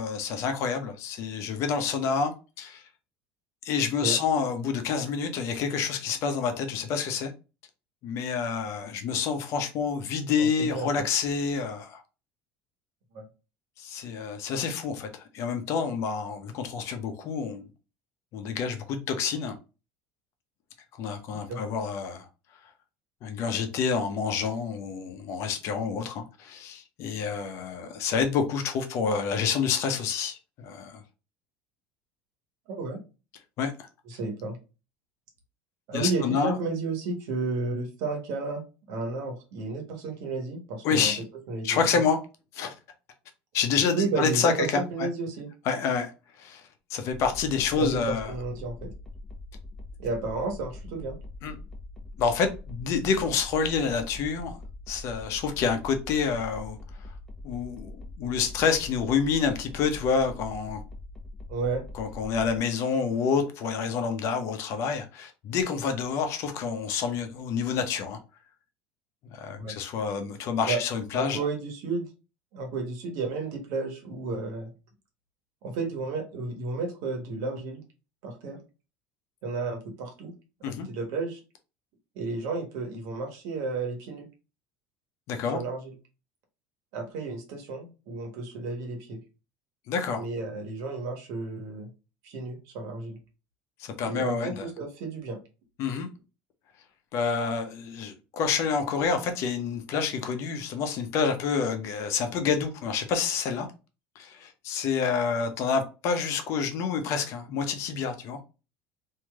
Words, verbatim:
Heu, c'est assez incroyable. C'est je vais dans le sauna et je me OK. sens, heu, au bout de quinze minutes, il y a quelque chose qui se passe dans ma tête, je sais pas ce que c'est, mais heu, je me sens franchement vidé, Reposé un peu. relaxé, heu, Ouais. c'est, heu, c'est assez fou, en fait et en même temps, ben, vu qu'on transpire beaucoup, on on dégage beaucoup de toxines qu'on a qu'on peut Évidemment. avoir, heu, ingurgitées en mangeant ou en respirant ou autre, hein et heu, ça aide beaucoup, je trouve, pour, heu, la gestion du stress aussi. Heu, Ah ouais? ouais, Je savais pas. il Ah y a oui, il y a quelqu'un sauna qui m'a dit aussi que faire un câlin à un arbre, il y a une autre personne qui me l'a dit, parce qu'on a oui, cette je crois que c'est personnalité. moi. J'ai déjà Oui, dit bah, parlé de il y ça a à quelqu'un, quelqu'un qui me l'a ouais. dit aussi. Ouais, ouais, ouais. Ça fait partie des Bah, choses, deux heu personnes me l'ont dit, en fait, et apparemment ça marche plutôt bien. mmh, bah, en fait, dès dès qu'on se relie à la nature, ça je trouve qu'il y a un côté, heu, où où le stress qui nous rumine un petit peu, tu vois? Quand Ouais, quand quand on est à la maison ou autre, pour une raison lambda ou au travail, dès qu'on va dehors, je trouve qu'on se sent mieux au niveau nature, hein. Heu, que ouais. ce soit, heu, tu vois, marcher Bah, sur une en plage. Corée du Sud en Corée du Sud, il y a même des plages où, heu, en fait, ils vont mettre heu, ils vont mettre, heu, de l'argile par terre. Il y en a un peu partout à Mmh. côté de la plage, et les gens, ils peuvent ils vont marcher, heu, les pieds nus sur D'accord, l'argile. Après, il y a une station où on peut se laver les pieds, d'accord. mais heu, les gens, ils marchent, heu, pieds nus sur l'argile, Ça et permet, ils ouais, m'ont ouais, dit de que ça fait du bien. mmh Bah, je quand je suis allé en Corée, en fait, il y a une plage qui est connue, justement, c'est une plage un peu, heu, g c'est un peu gadou. Alors je sais pas si c'est celle-là. C'est, heu, tu en as pas jusqu'aux genoux, mais presque, hein, moitié tibia, tu vois?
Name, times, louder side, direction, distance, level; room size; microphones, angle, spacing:
voice 1, 0.0-2.3 2.6-2.8 3.6-7.3 8.0-12.0 13.8-17.7 18.3-19.6 21.0-22.3 23.2-31.0 33.6-33.7 35.9-36.5 40.8-41.2 41.6-42.2 42.5-42.7 43.5-45.1 45.7-46.1 46.4-46.6 46.9-48.3 51.4-51.6 52.2-54.6 54.9-56.8 57.4-60.8 61.9-68.2 69.3-71.4 80.6-80.9 85.3-85.6 89.9-90.2 93.8-94.7 95.8-96.1 97.1-103.7 104.2-108.4, left 6 dB, 60° left, 0.7 m, -28 dB
voice 2, 10.4-11.0 13.1-13.2 21.5-21.6 32.7-33.0 34.1-34.6 35.9-38.6 38.9-41.1 41.5-42.0 43.9-45.5 47.8-48.9 50.0-51.2 61.5-61.8 69.5-69.7 70.6-70.8 71.1-72.1 72.5-74.7 75.6-77.8 78.2-78.6 79.4-80.3 80.6-81.4 82.1-84.3 85.5-85.9 86.9-89.2 90.2-91.9 92.2-93.2 94.0-95.4, right 3 dB, 70° right, 1.2 m, -32 dB
sound 1, 47.1-62.6, left 2 dB, 5° left, 1.0 m, -43 dB
3.0 x 2.7 x 2.3 m
supercardioid pair, 100°, 5 cm